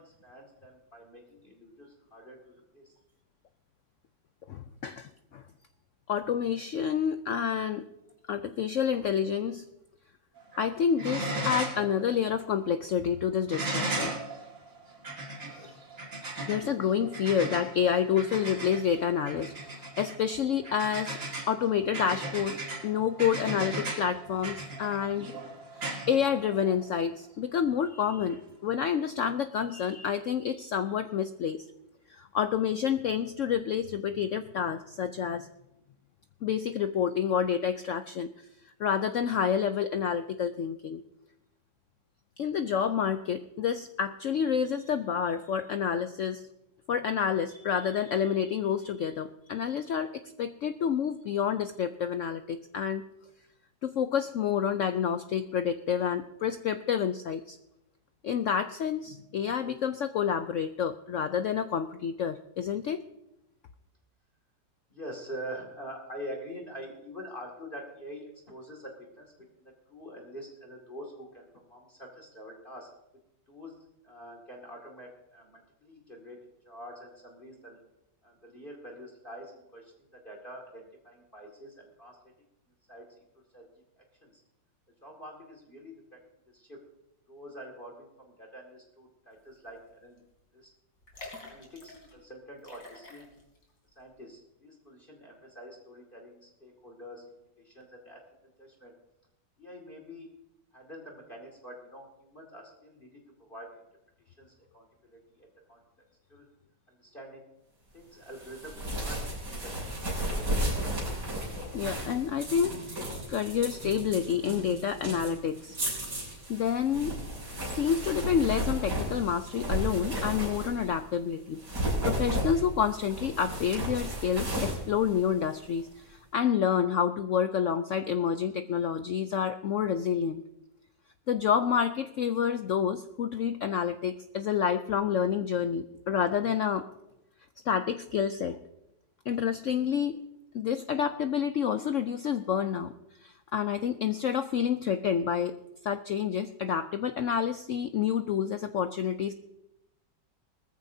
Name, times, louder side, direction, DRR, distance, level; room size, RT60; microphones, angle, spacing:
voice 1, 0.0-2.9 64.9-72.9 73.5-76.4 76.7-77.8 78.2-82.2 82.9-83.1 83.5-83.7 84.0-84.4 85.0-86.2 86.5-86.8 87.3-90.2 90.5-90.7 91.4-93.3 94.0-98.2 98.6-98.9 99.6-100.3 100.7-103.8 104.3-105.8 106.3-106.5 106.9-107.4 107.9-109.7, equal, 30° left, 1 dB, 2.4 m, -46 dB
voice 2, 4.5-5.4 6.1-7.9 8.3-9.6 10.6-14.1 15.5-15.7 16.5-21.2 21.5-25.3 25.8-31.6 32.1-35.5 36.4-38.3 38.8-41.0 42.4-46.4 46.9-53.0 53.8-57.6 58.2-63.0 111.6-115.8 116.3-117.2 117.7-130.4 131.3-136.9 137.7-138.6 139.3-140.2 140.5-142.9 143.2-145.6 145.8-149.3, left 8 dB, 85° left, 9 dB, 0.6 m, -29 dB
sound 1, 10.4-10.7 10.9-11.9 12.2-12.3 13.5-26.9 28.3-28.4, right 2 dB, 45° right, 2.4 m, -37 dB
sound 2, 89.7-89.9 90.2-90.3 91.0-92.2 92.6-93.6 94.0-94.1, left 2 dB, 65° left, 3.8 m, -47 dB
sound 3, 108.3-121.0 121.5-125.8, equal, 70° right, 6.7 m, -34 dB
20.0 x 14.0 x 2.7 m, 0.87 s
omnidirectional pair, 1.9 m